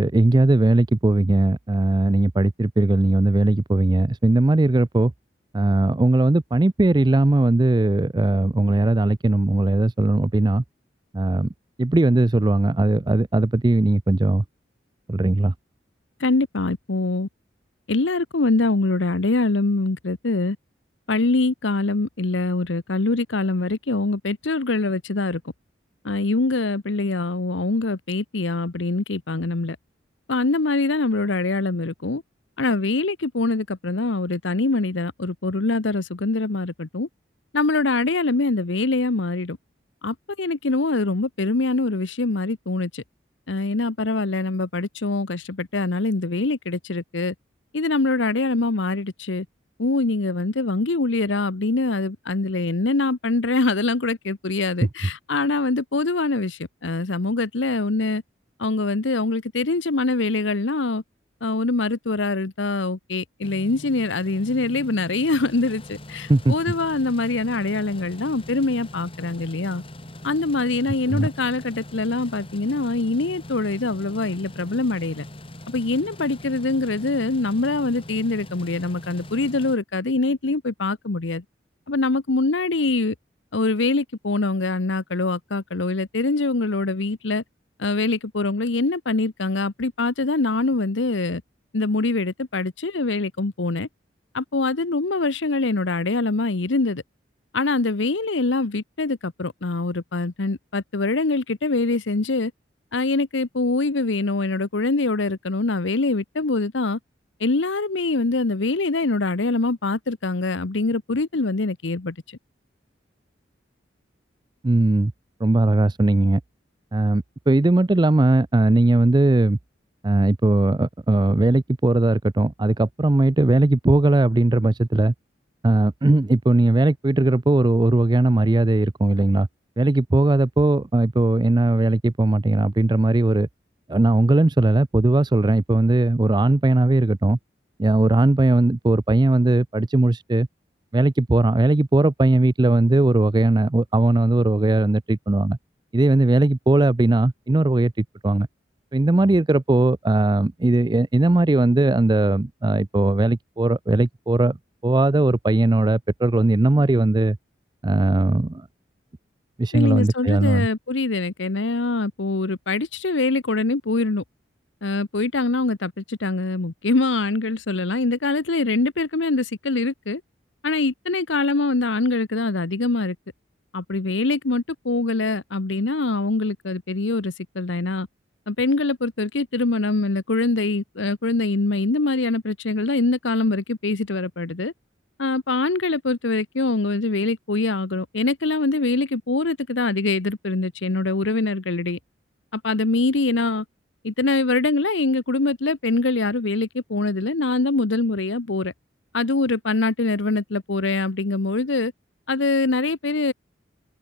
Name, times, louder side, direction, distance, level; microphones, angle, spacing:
voice 1, 0.0-5.1 5.5-10.6 11.1-11.5 11.8-14.4 15.1-15.5 66.3-66.5 71.1-71.3 114.6-115.1 115.4-116.4 116.9-119.6 120.0-125.1 125.6-129.5 129.8-133.5 133.9-137.4 137.8-140.5 140.9-145.6 145.9-148.5 148.9-154.6 154.8-157.4 157.8-158.6 159.6-160.7, right 2 dB, 25° right, 0.4 m, -19 dB
voice 2, 16.2-17.3 17.9-20.6 21.1-25.4 26.0-29.8 30.3-32.2 32.6-37.1 37.5-39.6 40.0-43.0 43.5-47.3 47.7-49.5 49.8-58.2 58.6-61.0 61.4-69.8 70.2-75.3 75.7-81.4 81.9-83.1 83.5-87.4 87.8-91.4 91.7-93.9 94.3-97.0 97.5-102.5 102.9-107.0 107.4-112.4 159.7-164.2 164.8-170.2 170.6-173.2 173.7-178.1 178.5-184.7 185.2-192.0 192.5-193.6 194.0-198.7 199.1-201.9 202.3-203.3, left 3 dB, 85° left, 1.0 m, -24 dB
sound 1, 63.4-79.8, left 1 dB, 30° left, 4.6 m, -41 dB
head